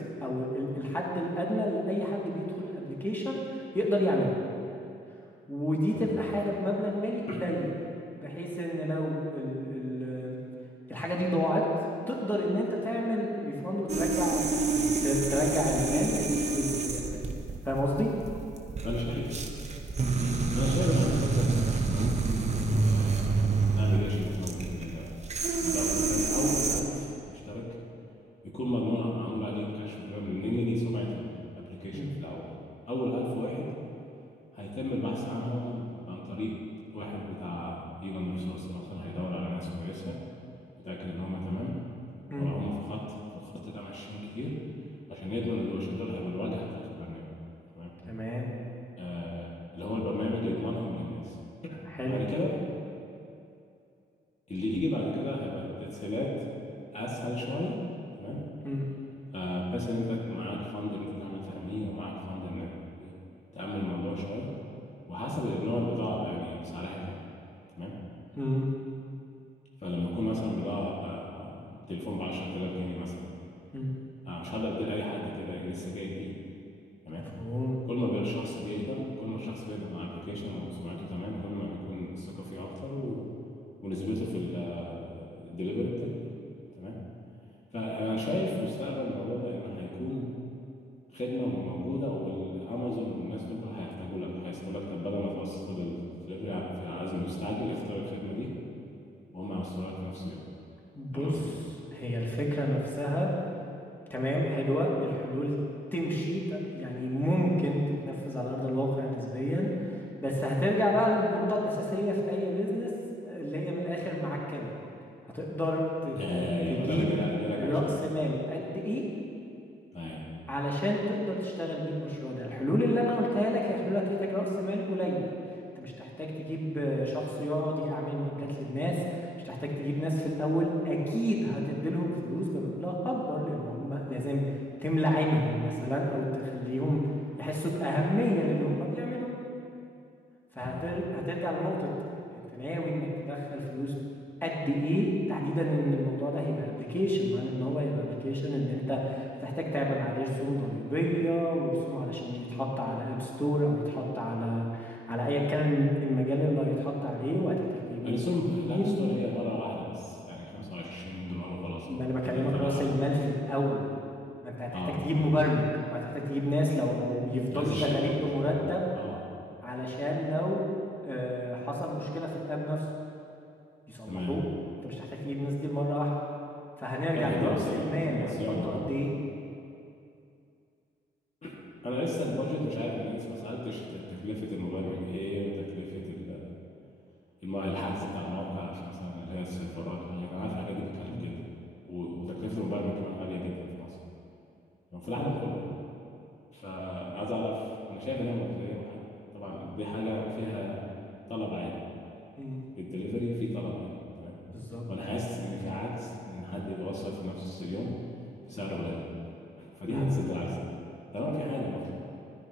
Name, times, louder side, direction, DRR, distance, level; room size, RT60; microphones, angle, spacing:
voice 1, 0.2-4.3 5.5-7.7 8.1-10.4 10.9-11.6 12.1-17.2 17.6-18.1 31.9-32.1 42.3-42.5 48.1-48.5 51.9-52.2 58.6-58.8 68.4-68.7 73.7-73.9 77.4-77.8 101.0-101.4 101.9-103.3 104.1-105.5 105.9-112.9 113.2-114.7 115.3-117.1 117.4-119.0 120.5-125.2 125.8-137.1 137.4-139.3 140.6-141.9 142.5-143.9 144.4-159.0 161.8-163.9 164.4-168.9 169.6-170.6 171.1-172.8 173.9-174.4 174.8-176.1 176.8-178.3 178.6-179.1 191.1-191.2 195.2-195.3 202.4-202.6 204.5-204.8 209.9-210.1, equal, 10° left, -4 dB, 2.1 m, -30 dB
sound 1, 13.9-26.8, right 3 dB, 35° right, 0.8 m, -28 dB
voice 2, 18.8-19.4 20.2-25.2 25.6-27.7 28.4-32.5 32.9-33.7 34.5-36.6 36.9-40.2 40.8-41.8 42.3-44.6 45.1-47.3 47.7-47.9 49.0-51.4 51.7-52.6 54.5-56.4 56.9-57.8 58.2-58.5 59.3-63.1 63.5-64.5 65.1-67.2 67.8-67.9 69.8-73.3 74.2-76.3 77.0-77.3 77.8-83.3 83.8-86.2 86.8-87.0 87.7-90.3 91.1-98.5 99.3-100.4 101.1-101.5 116.2-118.0 119.9-120.2 140.6-140.8 158.0-162.0 162.2-162.9 164.7-165.3 167.5-168.6 168.9-169.2 174.0-174.4 177.1-178.8 181.4-181.6 181.8-186.5 187.4-191.4 191.8-194.0 194.9-195.7 196.5-199.0 199.3-200.8 201.3-201.8 202.8-204.4 204.9-207.9 208.4-209.0 209.6-210.6 211.1-211.9, left 1 dB, 35° left, -4 dB, 1.7 m, -34 dB
13.0 x 10.0 x 2.8 m, 2.5 s
cardioid pair, 70°, 19 cm